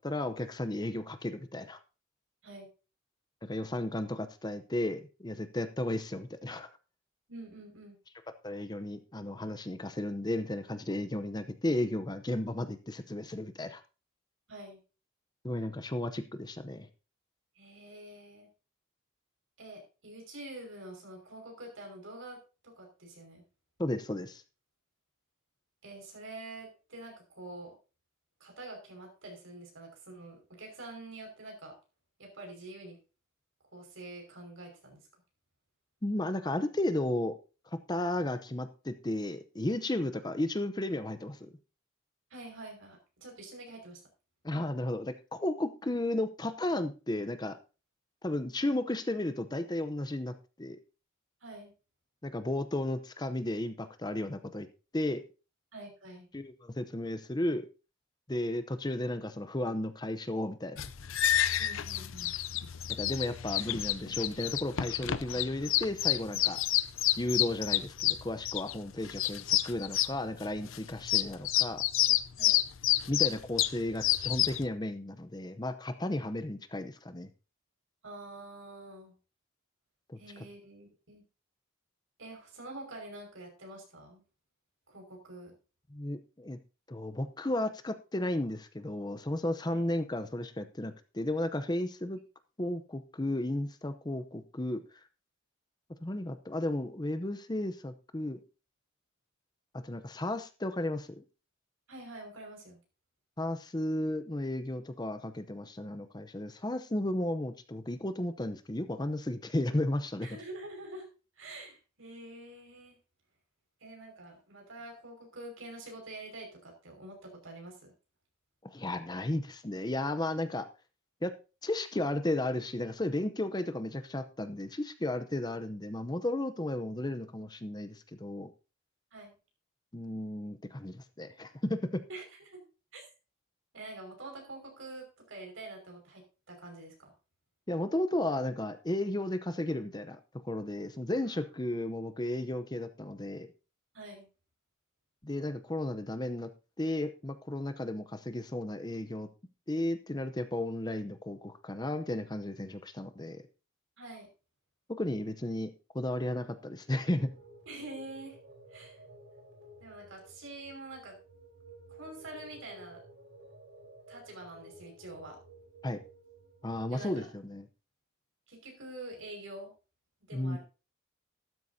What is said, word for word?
たらお客さんに営業かけるみたいな。はい。なんか予算感とか伝えて、いや、絶対やった方がいいっすよ、みたいな。うんうんうん。よかったら営業に、あの、話に行かせるんで、みたいな感じで営業に投げて、営業が現場まで行って説明するみたいな。はい。すごいなんか昭和チックでしたね。へえ。え、YouTube のその広告ってあの動画とかですよね。そうです、そうです。え、それってなんかこう、型が決まったりするんですか？なんかそのお客さんによってなんか、やっぱり自由に構成考えてたんですか？まあなんかある程度、型が決まってて、YouTube とか、YouTube プレミアム入ってます？はいはいはい。ちょっと一瞬だけ入ってました。ああ、なるほど。だから広告のパターンって、なんか、多分注目してみると大体同じになってて、はい。なんか冒頭のつかみでインパクトあるようなこと言って、はいはい。十分説明する。で、途中でなんかその不安の解消みたいな。うんうんうん。なんかでもやっぱ無理なんでしょうみたいなところを解消できる内容を入れて、最後なんか誘導じゃないですけど、詳しくはホームページを検索なのか、なんか ライン 追加してなのか、はい。みたいな構成が基本的にはメインなので、まあ型にはめるに近いですかね。あー。どっちか。へえ。え、その他になんかやってました？広告。えっと、僕は扱ってないんですけど、そもそもさんねんかんそれしかやってなくて、でもなんか Facebook 広告、インスタ広告、あと何があったあ、でもウェブ制作、あとなんか SaaS ってわかります？ はいはい、わかりますよ。SaaS の営業とかはかけてましたね、あの会社で。SaaS の部門はもうちょっと僕行こうと思ったんですけど、よくわかんなすぎてやめましたね。へえ。え、なんか、また広告系の仕事やりたいとかって思ったことあります？いや、ないですね。いや、まあなんか、いや、知識はある程度あるし、なんかそういう勉強会とかめちゃくちゃあったんで、知識はある程度あるんで、まあ戻ろうと思えば戻れるのかもしれないですけど、はい。うーんって感じですね。え、なんかもともと広告とかやりたいなって思って入った感じですか？いや、もともとはなんか営業で稼げるみたいなところで、その前職も僕営業系だったので、はい。で、なんかコロナでダメになって、まあコロナ禍でも稼げそうな営業でってなるとやっぱオンラインの広告かなみたいな感じで転職したので、はい。特に別にこだわりはなかったですね。へえ。でもなんか私もなんかコンサルみたいな立場なんですよ、一応は。はい。ああ、まあそうですでもなんかよね。結局営業でうん。もある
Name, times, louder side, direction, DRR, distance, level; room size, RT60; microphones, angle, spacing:
voice 1, 0.0-1.8 3.4-6.7 8.4-13.8 15.4-16.9 23.8-24.4 36.0-37.4 37.7-41.5 44.4-47.6 48.2-50.8 52.2-54.7 54.9-55.2 56.3-57.7 58.3-60.8 63.0-66.6 67.2-71.8 73.1-77.3 80.1-80.2 85.9-86.6 86.9-92.2 92.6-94.8 96.0-98.4 99.8-101.2 103.4-110.3 118.6-120.7 121.2-121.3 121.6-128.5 129.9-132.0 137.7-140.2 140.4-143.5 145.2-146.5 146.8-149.3 149.7-153.4 154.9-157.3 165.8-166.0 166.6-167.7 170.3-170.6, left 1 dB, 20° left, 10 dB, 0.7 m, -34 dB
voice 2, 7.3-8.0 14.5-14.8 17.6-18.5 19.6-23.4 25.8-27.7 28.4-31.7 32.2-33.0 33.7-35.0 42.3-44.0 51.4-51.7 55.7-56.3 61.6-62.3 72.4-72.6 78.0-79.1 80.2-81.2 82.2-84.2 84.9-85.5 89.7-89.8 101.9-102.8 110.2-111.1 111.4-113.0 113.8-117.8 129.1-129.3 132.1-132.6 132.9-133.1 133.7-137.1 143.9-144.3 154.0-154.3 157.7-158.4 158.7-159.0 159.8-161.2 161.9-163.0 164.1-165.4 166.9-167.3 168.5-169.7 170.3-170.6, right 2 dB, 75° right, 2 dB, 5.5 m, -46 dB
sound 1, 60.8-74.7, left 13 dB, 75° left, 0.6 m, -29 dB
sound 2, 157.1-167.2, right 2 dB, 60° right, 3.9 m, -54 dB
14.0 x 12.5 x 2.8 m, 0.33 s
head